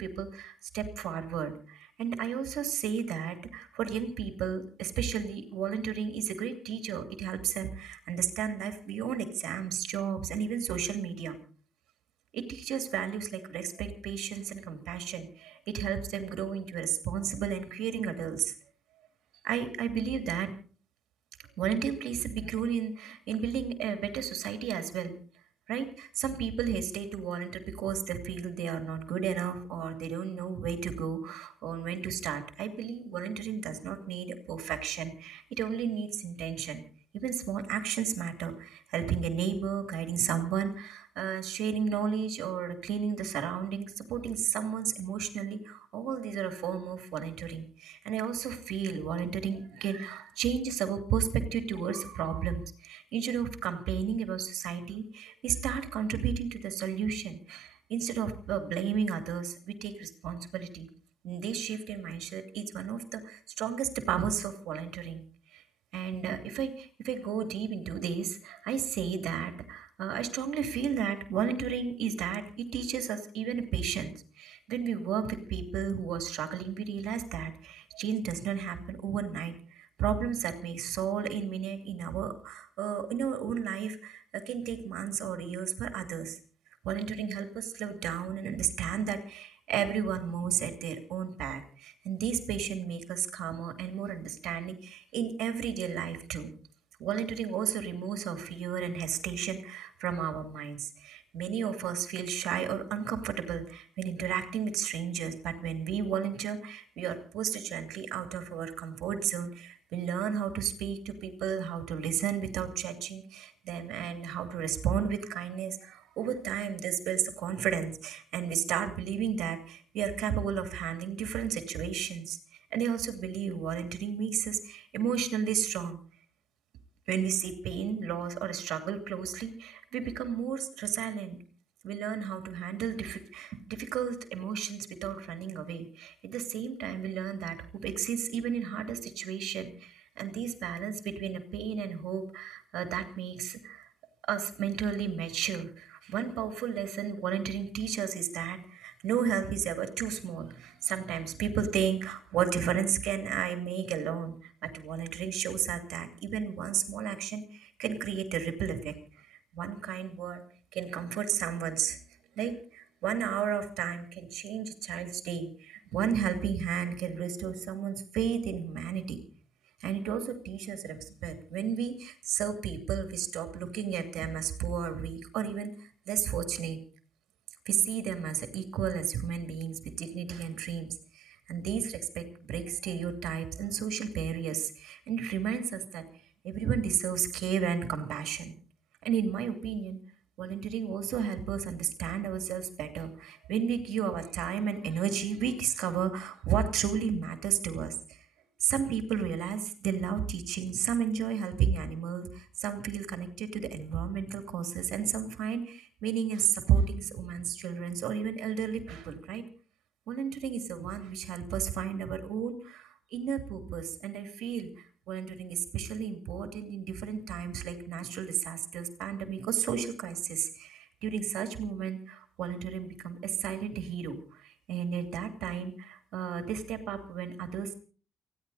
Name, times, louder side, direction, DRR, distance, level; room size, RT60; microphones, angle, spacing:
voice 1, 0.0-11.4 12.3-18.5 19.4-20.5 21.6-25.2 25.7-36.8 37.1-60.9 61.2-65.2 65.5-65.6 65.9-86.4 86.8-96.5 97.0-122.4 122.7-126.0 127.1-131.4 131.8-143.9 144.2-160.4 160.7-162.0 162.4-169.2 169.8-176.8 177.6-186.0 186.4-188.5 189.0-190.0 190.4-198.3 198.6-209.4 210.1-227.8, right 8 dB, 85° right, 7 dB, 2.6 m, -33 dB
29.5 x 10.5 x 4.1 m, 0.39 s
cardioid pair, 90°, 0 cm